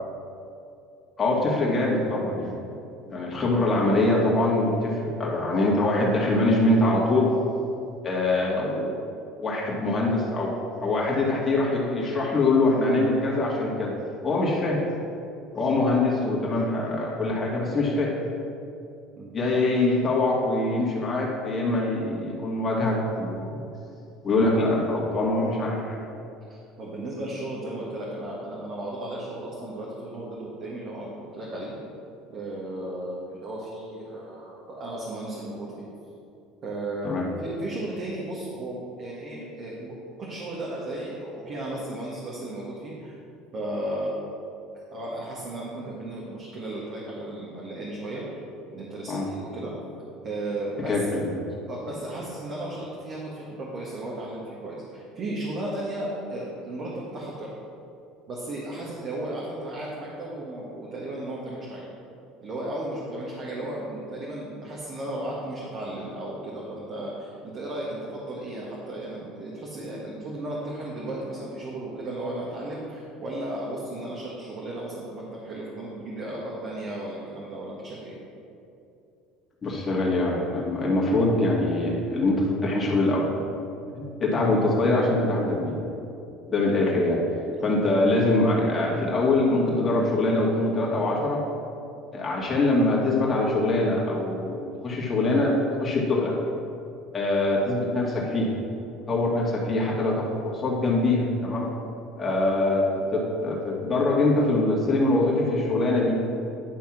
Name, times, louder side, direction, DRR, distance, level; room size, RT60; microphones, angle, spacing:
voice 1, 1.2-2.5 3.1-7.3 8.0-8.9 9.4-10.5 10.8-13.9 14.2-14.8 15.5-18.1 19.3-23.6 24.2-26.0 37.0-37.3 39.3-39.4 49.1-49.3 50.9-51.3 79.6-83.3 83.9-85.7 86.5-87.2 87.6-91.4 92.1-96.3 97.1-98.5 99.1-101.7 102.2-102.9 103.1-106.2, left 2 dB, 30° left, -4 dB, 2.0 m, -23 dB
voice 2, 19.2-19.5 26.5-31.7 32.3-35.7 36.6-43.2 43.5-44.2 44.7-48.4 48.6-49.7 50.2-51.0 51.7-57.5 58.3-61.9 62.4-78.1 87.6-87.7, right 1 dB, 45° right, -5 dB, 1.5 m, -35 dB
10.5 x 3.5 x 6.0 m, 2.6 s
supercardioid pair, 100°, 0 cm